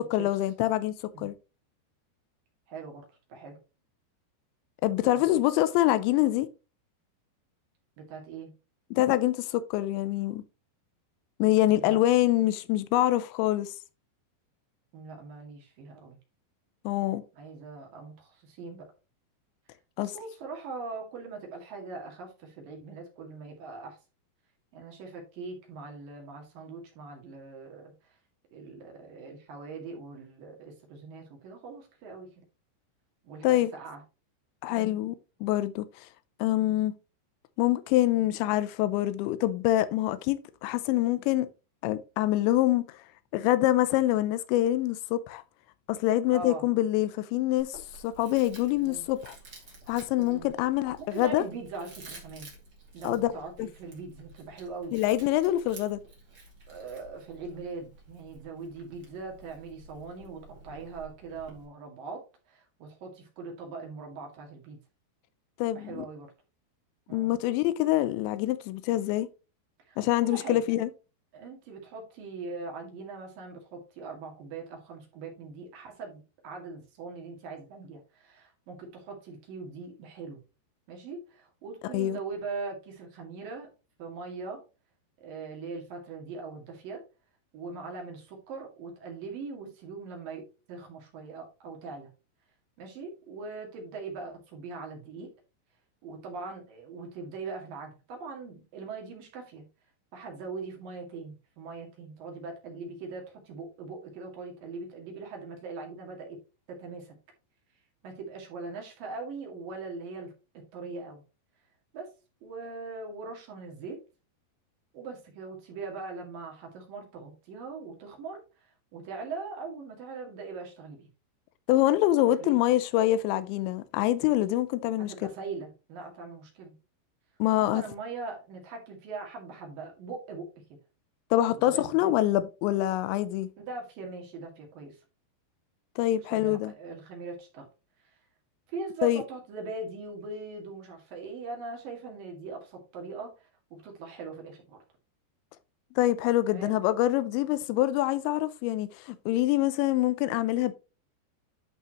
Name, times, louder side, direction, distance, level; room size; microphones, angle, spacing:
voice 1, 0.0-1.3 4.8-6.5 8.9-10.4 11.4-13.7 16.9-17.2 20.0-20.1 33.4-33.7 34.6-35.2 35.4-36.1 36.4-36.9 37.6-41.5 41.8-43.0 43.3-45.4 45.9-49.4 49.9-51.4 53.0-53.3 53.6-53.7 54.9-56.0 65.6-66.1 67.1-69.3 70.0-70.9 81.9-82.2 121.7-125.1 127.4-127.8 131.3-133.5 136.0-136.7 139.0-139.2 146.0-150.7, left 15 dB, 90° left, 2.9 m, -25 dB
voice 2, 2.7-3.0 3.3-3.6 8.0-8.5 11.8-12.1 14.9-16.2 17.4-18.9 20.0-24.0 24.7-27.9 28.5-32.3 33.2-34.0 34.6-35.0 36.6-36.8 38.1-38.3 46.3-46.7 48.8-49.1 50.2-50.5 51.1-52.5 52.9-55.0 56.7-62.2 62.5-64.8 65.7-66.3 67.1-67.3 69.9-70.8 71.3-80.4 80.9-83.7 84.0-84.6 85.2-87.0 87.5-92.1 92.8-95.3 96.0-99.6 100.1-106.4 106.7-107.1 108.0-110.3 110.7-111.2 111.9-112.1 112.4-114.0 114.9-118.4 118.9-121.1 122.4-122.6 125.0-126.7 127.6-130.5 131.5-132.1 133.6-135.0 136.3-137.7 138.7-144.8 146.5-146.8, right 4 dB, 55° right, 3.6 m, -41 dB
Chewing mastication, 47.6-61.7, right 2 dB, 30° right, 2.5 m, -51 dB
11.0 x 5.5 x 3.0 m
omnidirectional pair, 5.1 m